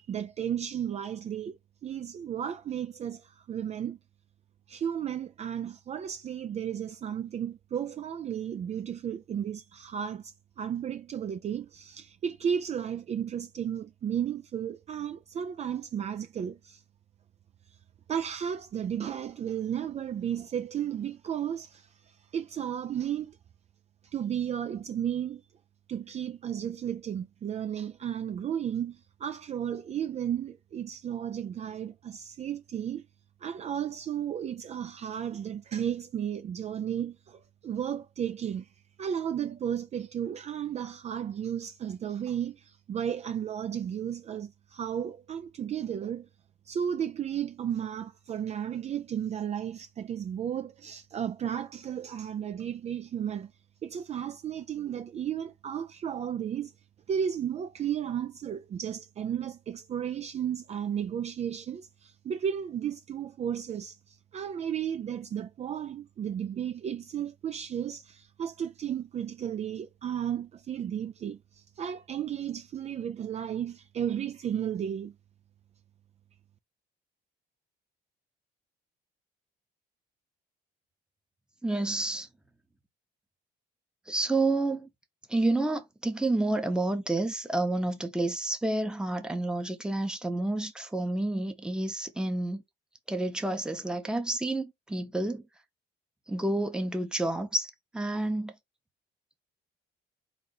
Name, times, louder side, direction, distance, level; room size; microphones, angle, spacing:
voice 1, 0.0-4.0 4.7-16.8 18.1-23.4 24.1-25.4 25.9-33.0 33.4-38.7 39.0-46.3 46.7-53.5 53.8-56.7 57.1-75.1, right 9 dB, 40° right, 0.5 m, -34 dB
voice 2, 81.6-82.3 84.1-84.9 85.3-92.6 93.1-95.4 96.3-98.5, right 2 dB, 5° right, 1.0 m, -29 dB
4.0 x 2.8 x 4.0 m
cardioid pair, 110°, 17 cm